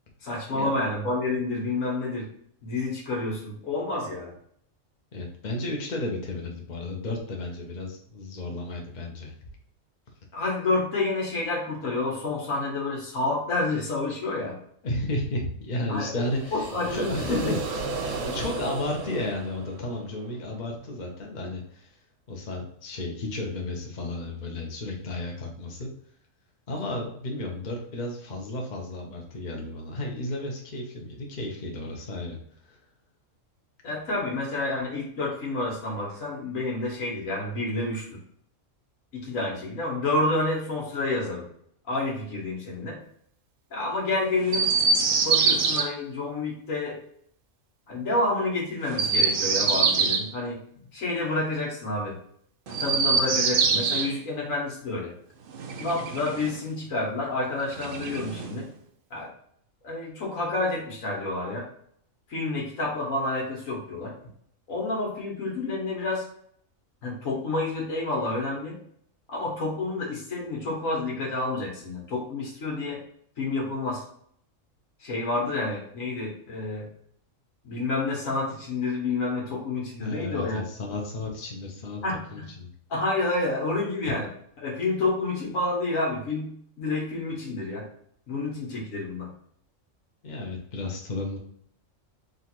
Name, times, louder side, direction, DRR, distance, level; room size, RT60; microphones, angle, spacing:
voice 1, 0.2-2.3 2.6-4.3 10.3-14.5 15.9-16.2 16.5-17.5 33.8-38.0 39.1-41.4 41.9-43.0 43.7-44.8 45.2-47.0 47.9-50.6 50.9-52.1 52.7-55.1 55.8-58.7 59.1-59.3 59.8-61.7 62.3-64.1 64.7-66.2 67.0-68.8 69.3-73.0 73.4-74.0 75.0-76.9 77.6-80.6 82.0-82.5 82.9-84.3 84.6-86.5 86.8-87.8 88.3-89.3, left 2 dB, 90° left, -2 dB, 1.7 m, -29 dB
voice 2, 5.1-9.5 14.8-17.6 18.0-21.9 22.3-25.9 26.7-32.4 32.6-32.8 80.0-82.0 82.3-82.7 90.2-91.4, left 2 dB, 40° left, 1 dB, 0.9 m, -33 dB
sound 1, 16.2-20.2, right 3 dB, 80° right, 1.1 m, -34 dB
Chirp tweet, 44.5-45.8 48.8-50.3 52.7-54.1 55.5-56.6 57.7-58.6, right 5 dB, 60° right, 0.6 m, -24 dB
3.9 x 2.5 x 4.4 m, 0.65 s
omnidirectional pair, 1.3 m